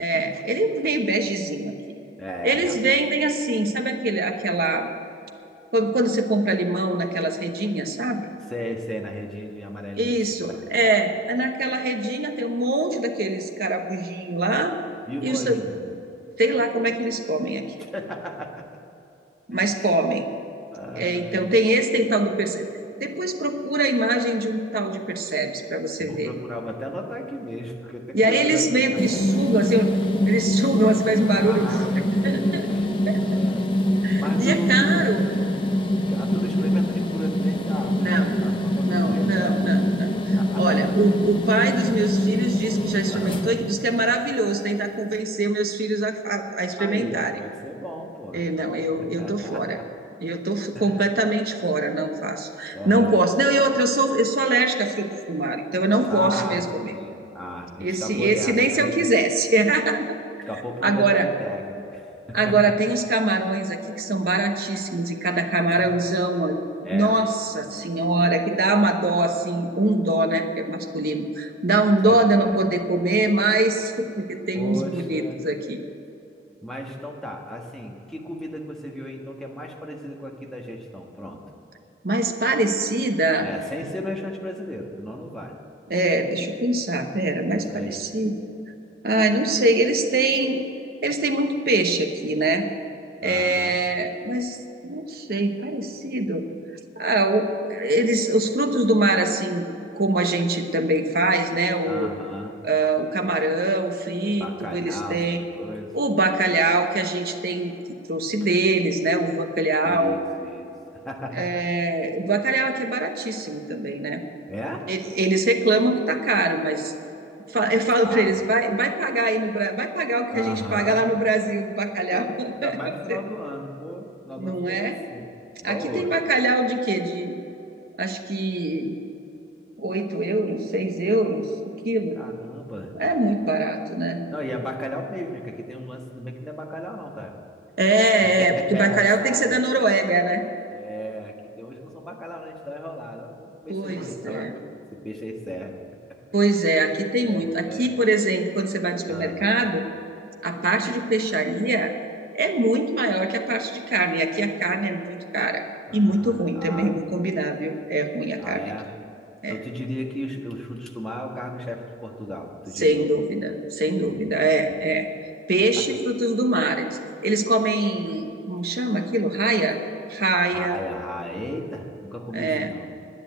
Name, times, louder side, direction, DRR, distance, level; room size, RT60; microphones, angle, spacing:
voice 1, 0.0-1.8 2.4-4.9 5.7-8.2 10.0-14.7 15.2-15.6 16.4-17.6 19.5-20.3 21.0-22.7 23.0-26.3 28.1-29.9 30.3-31.9 32.2-32.7 33.1-33.2 34.0-35.2 38.0-38.4 38.8-47.3 48.3-49.8 50.2-56.9 57.8-60.1 60.8-61.3 62.3-66.6 66.9-75.8 82.0-83.5 85.9-88.4 89.0-90.6 91.0-92.7 93.2-94.6 94.8-96.5 97.0-99.7 99.9-102.1 102.6-105.4 105.9-107.7 108.1-110.2 111.3-114.2 114.9-116.9 117.5-122.8 123.1-123.2 124.4-125.0 125.6-127.3 128.0-129.0 129.8-132.2 132.9-134.2 137.8-140.4 143.7-144.5 146.3-149.9 150.4-151.9 152.3-155.6 155.9-158.7 159.4-159.6 162.8-165.1 165.5-169.8 170.1-170.8 172.3-172.7, right 2 dB, 55° right, 5 dB, 1.0 m, -23 dB
voice 2, 2.2-2.8 8.5-10.7 15.0-15.9 17.8-18.6 19.5-19.9 20.6-21.5 26.0-28.8 29.3-29.4 31.2-33.7 34.2-35.0 36.1-40.0 40.4-40.6 43.1-43.6 46.8-48.4 49.2-49.8 50.7-51.0 52.7-53.3 56.1-58.9 60.5-62.7 65.8-65.9 66.8-67.2 72.0-72.6 74.5-75.4 76.6-81.4 83.4-85.6 87.4-88.0 93.2-93.8 101.8-102.5 104.4-105.9 109.8-110.7 111.0-111.5 114.5-114.9 118.0-118.4 120.3-121.0 122.1-125.3 125.6-126.1 132.1-132.9 134.3-137.4 138.2-139.6 140.7-144.5 144.9-145.8 146.1-146.2 147.2-147.4 147.7-147.9 149.1-149.4 155.9-156.9 158.4-158.9 159.5-163.1 164.0-164.4 164.7-164.8 165.6-165.7 170.5-172.8, equal, ahead, -1 dB, 1.4 m, -35 dB
sound 1, 29.0-44.3, equal, 30° left, 0.8 m, -24 dB
10.5 x 9.9 x 8.1 m, 2.8 s
head